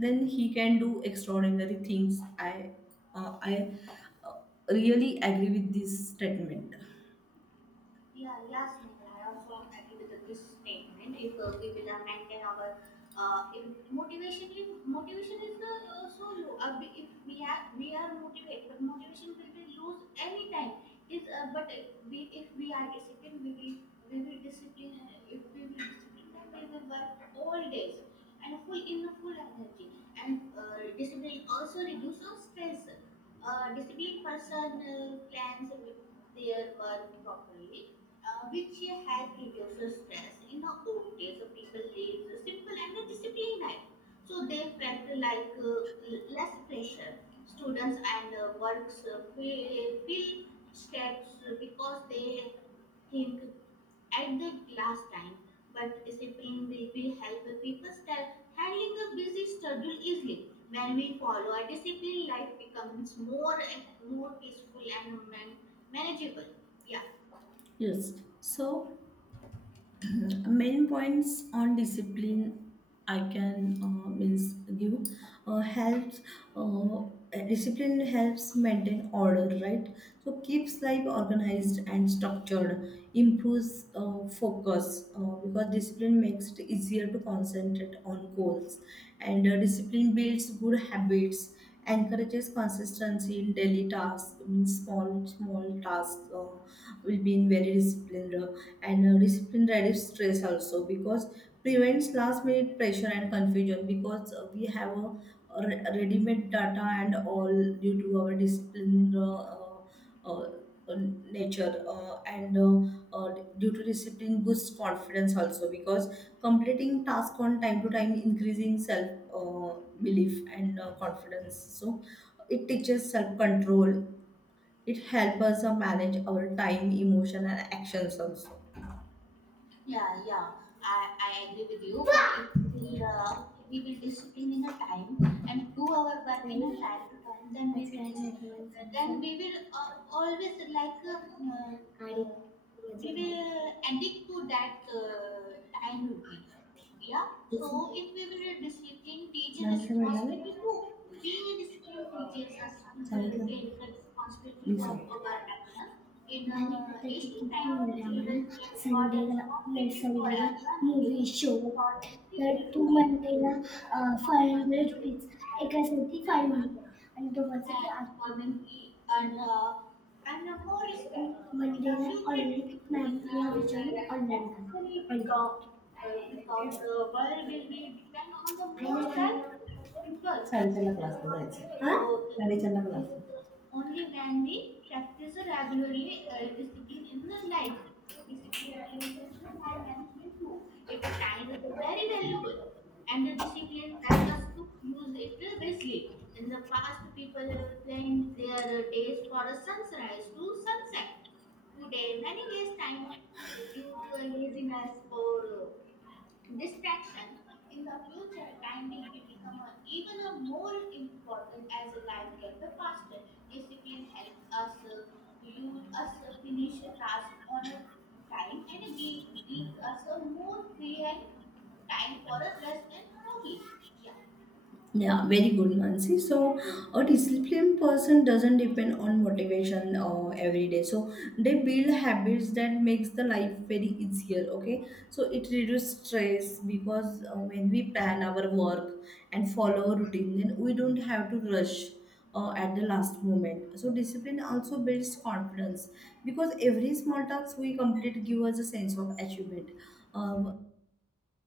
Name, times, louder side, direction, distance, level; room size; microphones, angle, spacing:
voice 1, 0.0-2.7 3.1-4.4 4.7-6.9 67.8-68.1 68.4-68.9 70.0-72.6 73.1-91.5 91.9-101.3 101.6-105.2 105.5-109.8 110.2-110.6 110.9-121.6 121.8-122.2 122.5-124.0 124.9-129.0 132.0-133.4 134.7-134.8 135.2-135.6 136.4-136.9 137.7-139.3 139.9-140.0 142.0-142.2 142.8-143.3 147.5-147.8 149.5-150.5 151.1-151.4 151.8-153.5 154.6-155.5 156.5-158.4 158.8-160.5 160.8-162.1 162.4-165.1 165.6-166.9 167.2-168.4 170.9-174.7 175.1-175.3 176.0-176.8 177.5-177.6 178.8-180.1 180.5-182.1 182.4-183.2 184.0-184.1 186.2-186.4 187.6-187.8 188.1-189.9 190.9-191.3 191.6-192.4 193.4-193.5 193.9-194.4 197.5-197.7 202.4-202.6 203.0-204.1 208.3-208.4 208.9-209.1 209.4-209.5 212.2-212.4 212.7-212.8 214.1-214.2 215.9-216.0 216.8-216.9 217.6-217.8 219.0-219.1 219.5-219.7 222.5-222.6 223.7-223.8 224.9-241.9 242.3-250.5, equal, ahead, 1.1 m, -30 dB
voice 2, 8.2-8.7 9.1-9.8 10.3-10.4 10.7-12.7 13.2-16.8 17.3-19.0 19.2-19.3 19.8-20.7 21.1-22.9 23.3-23.7 24.1-24.4 24.8-24.9 25.3-25.9 26.5-27.1 27.4-27.9 28.4-29.7 30.2-32.7 33.4-35.9 36.4-37.4 37.7-37.8 38.2-43.8 44.3-47.1 47.6-50.4 50.9-51.1 51.4-52.5 53.1-53.5 54.1-55.3 55.7-58.2 58.6-60.4 60.7-62.4 62.7-65.5 65.9-66.3 66.9-67.0 129.9-130.5 130.8-132.4 132.7-133.4 133.7-135.1 135.5-138.0 138.9-141.8 142.1-142.4 143.0-145.5 145.8-146.2 147.0-147.3 147.6-148.7 149.1-150.2 150.4-150.8 151.2-151.6 151.9-152.0 152.3-152.7 153.0-153.9 154.8-155.4 155.8-155.9 156.3-157.7 158.1-159.8 160.2-160.8 161.8-162.0 162.6-162.7 162.9-163.0 164.2-164.6 164.9-165.1 165.4-165.7 167.7-167.9 168.2-169.7 170.3-171.3 171.9-172.4 173.5-174.0 174.3-174.4 174.7-175.5 176.0-176.2 176.5-179.4 180.1-180.5 181.3-181.4 181.9-182.4 182.9-183.4 183.7-184.6 184.9-187.7 188.3-188.4 188.6-188.7 189.4-190.6 190.9-192.6 193.1-194.4 194.8-196.0 196.4-196.9 197.2-201.1 201.8-203.1 203.5-205.7 206.5-207.3 207.7-209.0 209.5-213.2 213.5-214.3 214.5-215.0 215.6-217.8 218.3-219.2 219.5-221.2 221.9-223.5, equal, 35° left, 2.2 m, -37 dB
21.5 x 8.6 x 4.0 m
head